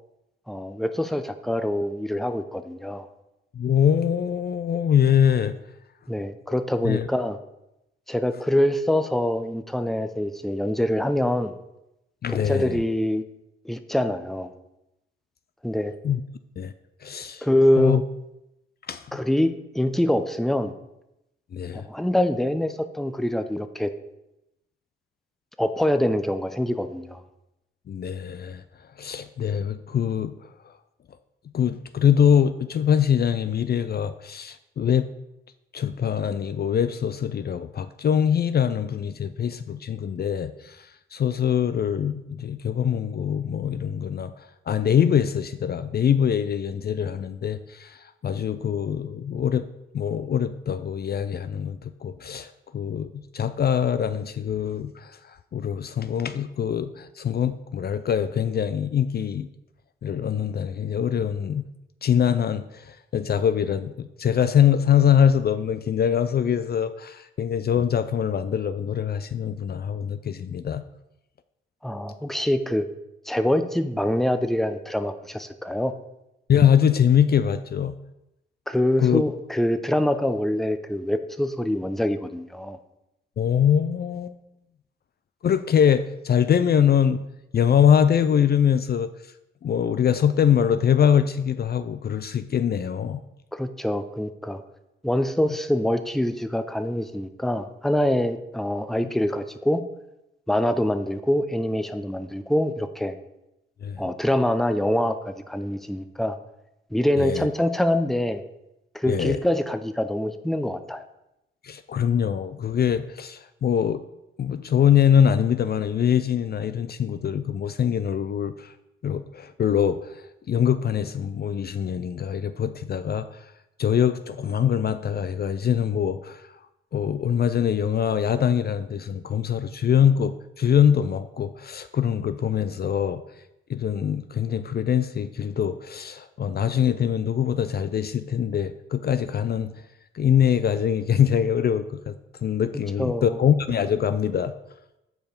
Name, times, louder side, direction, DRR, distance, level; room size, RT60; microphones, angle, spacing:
voice 1, 0.5-3.1 6.1-7.4 8.1-11.5 12.3-13.2 13.6-14.5 15.6-15.9 17.4-18.0 19.1-20.7 21.7-23.9 25.6-27.2 71.8-72.9 73.3-75.9 78.7-82.8 93.5-94.6 95.0-99.8 100.5-103.1 104.0-106.4 106.9-108.4 108.9-111.1 143.0-143.3, left 1 dB, ahead, 9 dB, 0.7 m, -24 dB
voice 2, 3.5-5.6 6.8-7.1 12.2-12.8 16.0-16.2 16.6-16.7 17.0-17.5 17.8-18.0 18.9-19.1 21.5-21.9 27.9-28.6 29.0-30.7 31.5-35.1 35.7-49.7 49.9-59.5 60.0-61.7 62.0-70.8 76.5-78.0 79.0-79.2 83.4-84.4 85.4-87.2 87.5-89.3 89.6-93.2 103.8-104.0 107.2-107.5 109.1-109.4 111.6-114.0 114.4-118.7 119.0-123.5 123.8-126.5 126.9-133.2 133.7-139.7 140.1-142.1 142.4-144.5, left 8 dB, 50° left, 11 dB, 0.4 m, -23 dB
7.9 x 4.7 x 5.2 m, 0.89 s
cardioid pair, 55°, 21 cm